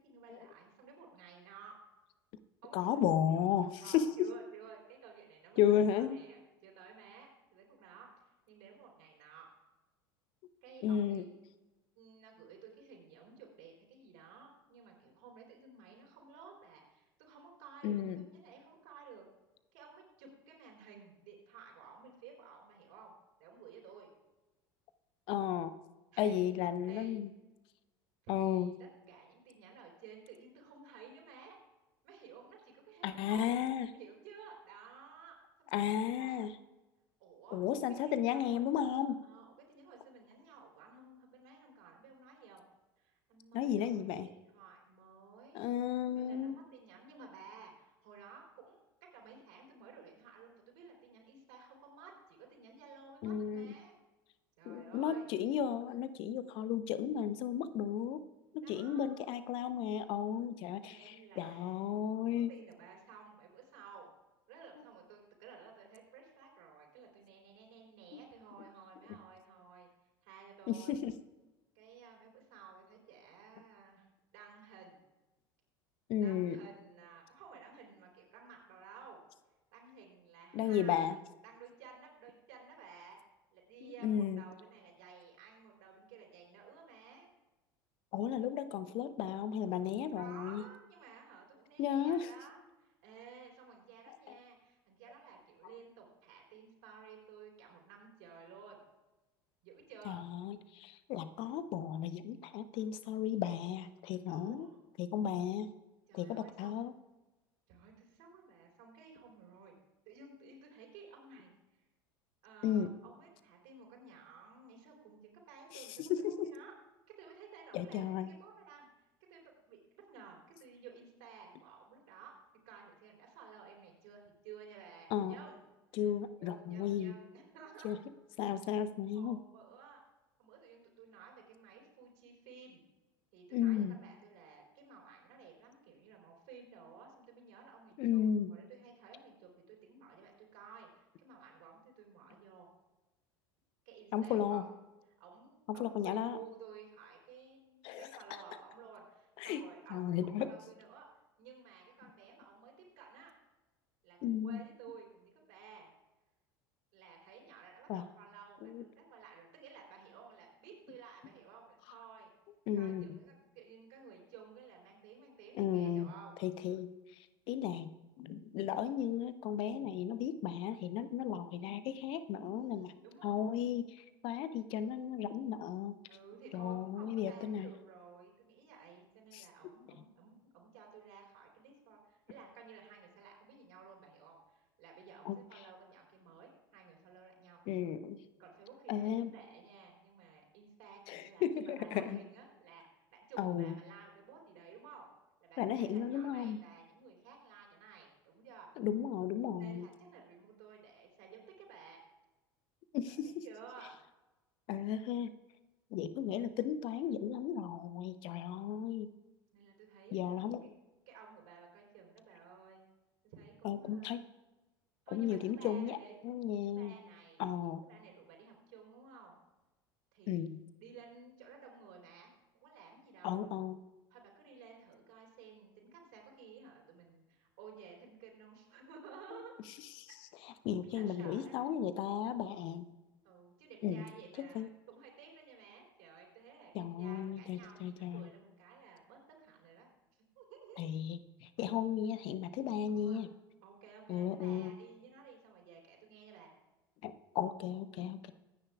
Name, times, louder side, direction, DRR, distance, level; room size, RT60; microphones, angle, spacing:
voice 1, 0.0-1.8 2.6-3.4 3.8-9.5 10.6-11.3 11.9-19.2 19.7-23.1 23.4-24.1 26.1-26.5 26.8-27.2 28.2-31.6 32.0-33.6 33.9-36.4 37.2-37.6 38.0-42.6 43.0-45.7 46.1-48.8 49.1-53.9 54.6-55.3 58.6-59.2 60.8-61.9 62.2-64.1 64.5-71.0 71.7-74.1 74.3-75.0 76.2-79.2 79.7-81.1 81.4-83.2 83.5-87.3 90.2-98.8 99.6-100.2 104.3-104.8 106.1-106.9 107.7-109.8 110.1-111.9 112.4-116.7 117.2-122.3 122.6-125.6 125.9-128.0 129.1-130.0 130.4-132.9 133.3-138.2 138.5-142.7 143.9-144.8 145.2-151.1 151.4-153.3 154.0-155.9 156.9-162.3 162.7-166.4 172.3-173.7 176.1-187.6 188.4-195.1 195.4-198.7 199.5-202.0 203.1-204.0 209.5-210.5 211.1-212.8 213.2-214.3 215.1-216.2 216.6-217.4 217.8-219.4 220.1-220.5 220.8-223.4 224.1-229.6 230.1-230.2 230.7-231.6 233.2-239.9 240.4-240.9 242.9-243.2 243.6-246.5 248.2-248.3, right 6 dB, 55° right, 0 dB, 4.1 m, -55 dB
voice 2, 2.7-4.3 5.6-6.2 10.8-11.2 17.8-18.2 25.3-25.7 26.2-27.3 28.3-28.7 33.0-33.9 35.7-36.6 37.5-39.2 43.5-44.3 45.5-46.6 53.2-53.7 54.7-58.2 58.5-62.5 70.7-71.1 76.1-76.6 80.5-81.2 83.8-84.4 88.1-90.6 91.8-92.3 100.1-104.7 105.0-105.7 106.1-106.9 112.6-112.9 116.1-116.5 117.7-118.3 125.1-125.3 125.9-127.1 127.8-128.0 128.4-129.4 133.5-134.0 138.0-138.5 144.1-144.6 145.7-146.4 147.8-148.1 149.4-149.6 149.9-150.5 154.2-154.6 157.9-158.0 158.6-158.8 162.7-163.1 165.6-166.1 166.4-166.9 167.5-167.9 168.2-172.9 173.2-176.0 176.5-177.7 179.3-179.4 185.3-185.4 187.7-188.2 188.9-189.3 191.1-192.2 193.4-193.7 195.6-196.6 198.8-199.9 202.9-203.4 204.7-205.3 205.9-209.1 210.1-210.7 213.6-214.2 215.1-216.0 216.2-216.9 217.4-217.8 220.3-220.6 223.2-223.8 230.0-230.1 230.4-232.8 233.8-234.0 234.4-234.7 236.7-238.3 240.8-243.3 244.1-244.7 247.0-248.3, left 10 dB, 50° left, 14 dB, 0.8 m, -34 dB
24.5 x 9.7 x 2.4 m, 1.1 s
figure-of-eight pair, 75°, 12 cm